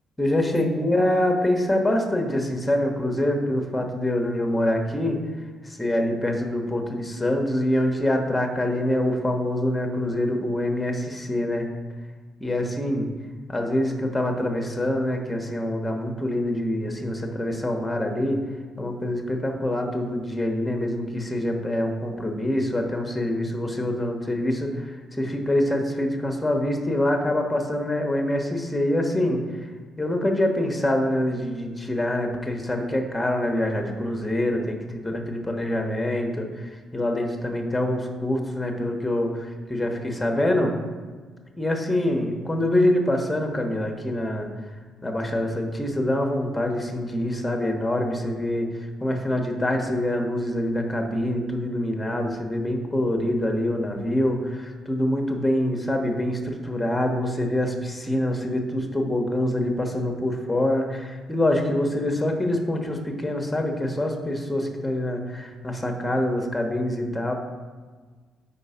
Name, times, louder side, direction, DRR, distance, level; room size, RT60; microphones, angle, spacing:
voice 1, 0.2-5.2 5.6-11.7 12.4-13.1 13.5-18.4 18.8-29.4 30.0-40.7 41.6-44.5 45.0-48.7 49.0-67.3, left 1 dB, 10° left, 3 dB, 1.1 m, -25 dB
4.5 x 4.2 x 5.6 m, 1.5 s
hypercardioid pair, 55°, 0 cm